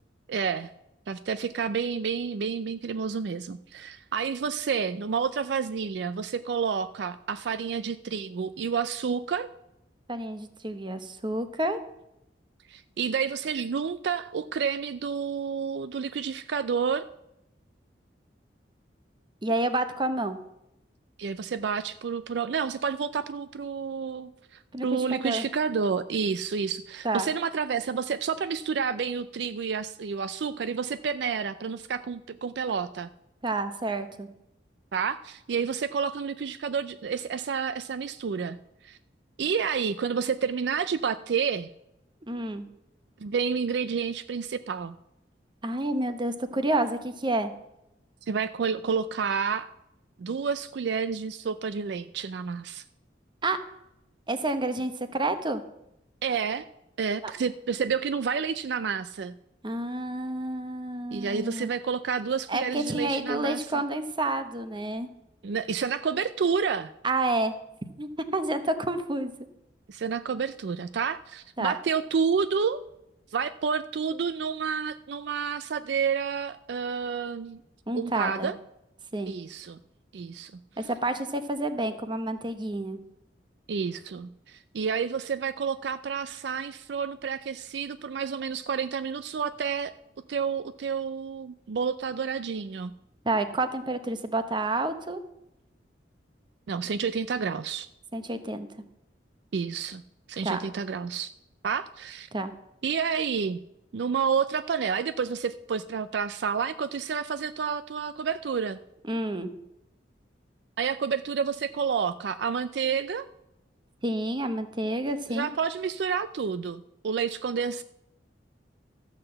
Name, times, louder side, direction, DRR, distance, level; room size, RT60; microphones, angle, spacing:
voice 1, 0.3-0.7 1.1-9.5 12.7-17.0 21.2-33.1 34.9-38.6 38.8-39.0 39.4-41.7 43.2-44.9 48.2-49.7 50.2-52.8 56.2-56.7 57.0-59.3 61.1-63.6 65.4-66.9 69.9-72.8 73.3-77.6 77.9-78.6 79.3-79.8 80.1-80.5 83.7-89.9 90.3-92.9 96.7-97.9 99.5-100.0 100.3-101.3 101.6-102.3 102.8-103.6 103.9-108.8 110.8-113.3 115.3-117.8, right 6 dB, 65° right, 13 dB, 0.4 m, -29 dB
voice 2, 10.1-11.8 19.4-20.4 24.7-25.4 27.0-27.3 33.4-34.3 42.3-42.6 45.6-47.5 53.4-53.6 54.3-55.6 59.6-61.7 62.5-65.1 67.0-67.5 68.0-69.3 71.6-71.7 77.9-78.5 79.1-79.3 80.8-83.0 93.2-95.2 98.1-98.7 100.4-100.6 102.3-102.5 109.1-109.5 114.0-115.5, right 2 dB, 25° right, 9 dB, 0.9 m, -29 dB
13.5 x 5.9 x 7.7 m, 0.85 s
head